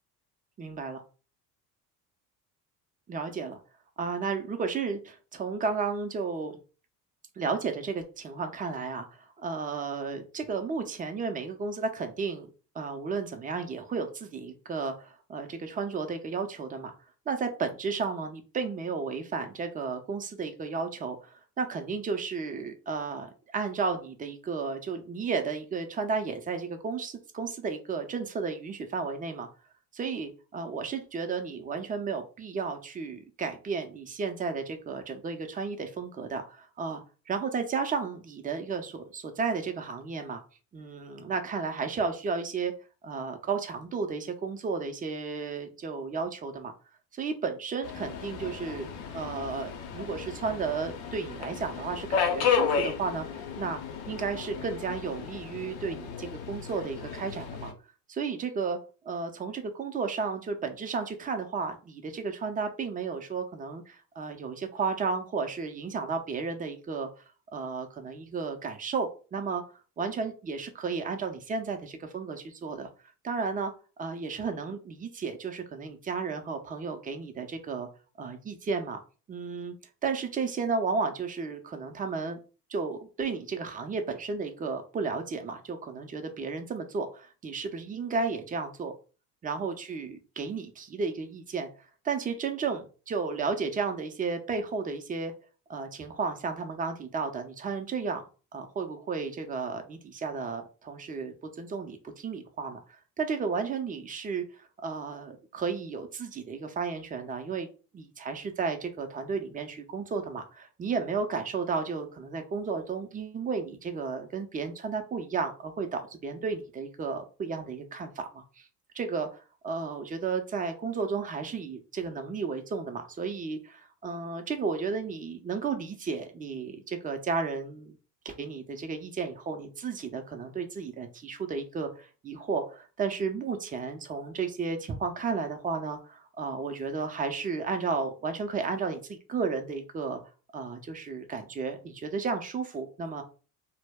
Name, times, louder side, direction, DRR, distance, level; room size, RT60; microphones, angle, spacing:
voice 1, 0.6-1.0 3.1-3.6 4.0-6.6 7.4-12.5 12.7-16.9 17.3-29.5 29.9-40.4 40.7-42.7 43.0-46.7 47.1-48.9 49.1-57.7 58.1-58.8 59.0-67.1 67.5-69.6 70.0-72.9 73.2-73.7 74.0-77.9 78.2-79.0 79.3-79.7 80.0-82.4 82.7-88.9 89.4-91.7 92.0-95.3 95.7-98.2 98.5-102.8 103.2-107.7 107.9-118.7 118.9-127.9 128.2-140.2 140.5-143.2, right 5 dB, 20° right, 6 dB, 0.4 m, -33 dB
Subway metro underground, 47.8-57.7, left 6 dB, 75° left, 0.7 m, -33 dB
2.1 x 2.0 x 3.4 m, 0.35 s
hypercardioid pair, 70°, 48 cm